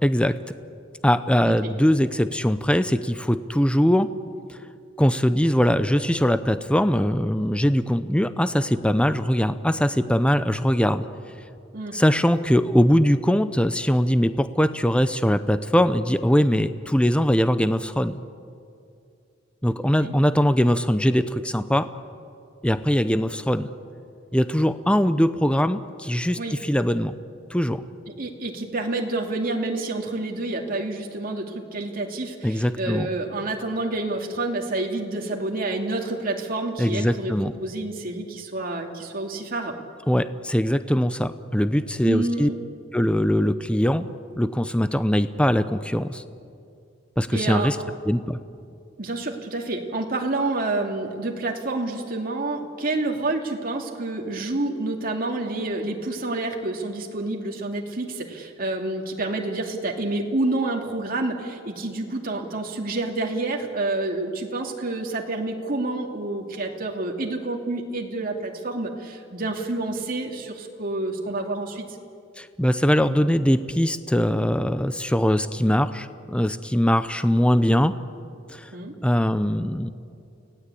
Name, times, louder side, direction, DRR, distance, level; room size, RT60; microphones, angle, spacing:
voice 1, 0.0-0.4 1.0-4.1 4.5-4.6 5.0-11.1 11.9-18.2 19.6-21.9 22.6-23.7 24.3-27.2 27.5-27.8 32.4-33.1 36.8-37.5 40.1-42.5 42.9-44.1 44.4-46.2 47.2-47.8 48.0-48.4 72.4-77.9 78.5-78.7 79.0-79.9, equal, 5° left, 11 dB, 0.7 m, -21 dB
voice 2, 28.2-37.3 37.6-39.7 42.0-42.6 47.3-47.7 49.0-71.8 78.7-78.9, right 2 dB, 50° right, 1 dB, 2.7 m, -28 dB
29.5 x 18.0 x 8.6 m, 2.5 s
head